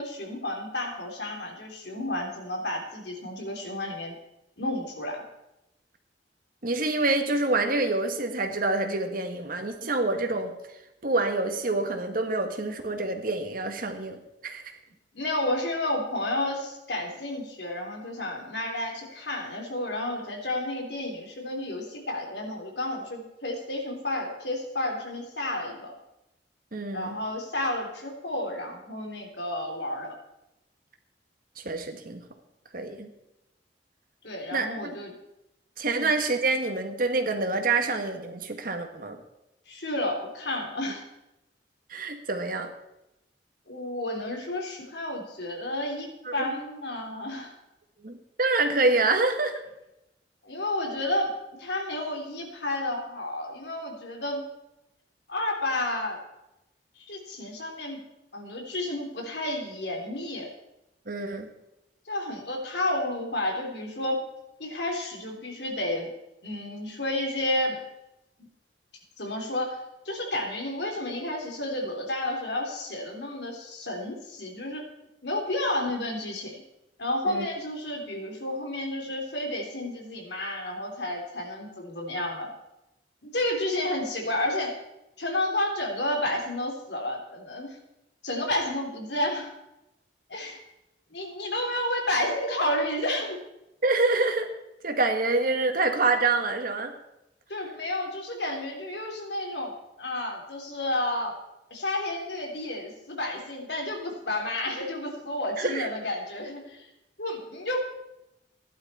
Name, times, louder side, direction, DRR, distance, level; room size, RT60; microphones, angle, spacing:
voice 1, 0.0-4.2 4.6-5.2 15.1-25.9 26.9-30.1 34.2-35.1 36.0-36.1 39.7-41.0 43.7-47.5 50.4-51.3 51.6-54.4 55.3-56.2 57.1-58.0 58.3-60.5 62.1-64.2 64.6-66.1 66.4-67.8 69.2-69.8 70.0-74.8 75.2-76.6 77.0-82.5 83.2-84.7 85.2-87.8 88.2-89.5 90.3-90.6 91.1-93.4 97.5-99.7 100.0-101.4 101.7-106.9 107.2-107.8, left 1 dB, 70° left, 1 dB, 3.4 m, -31 dB
voice 2, 6.6-10.5 11.0-14.6 26.7-27.2 31.6-32.2 32.7-33.1 34.5-34.7 35.8-39.2 41.9-42.7 46.2-46.5 48.0-49.6 61.1-61.5 77.3-77.5 93.8-94.5 94.8-96.9 105.6-105.9, right 3 dB, 55° right, 6 dB, 1.6 m, -26 dB
16.0 x 11.0 x 4.3 m, 0.89 s
head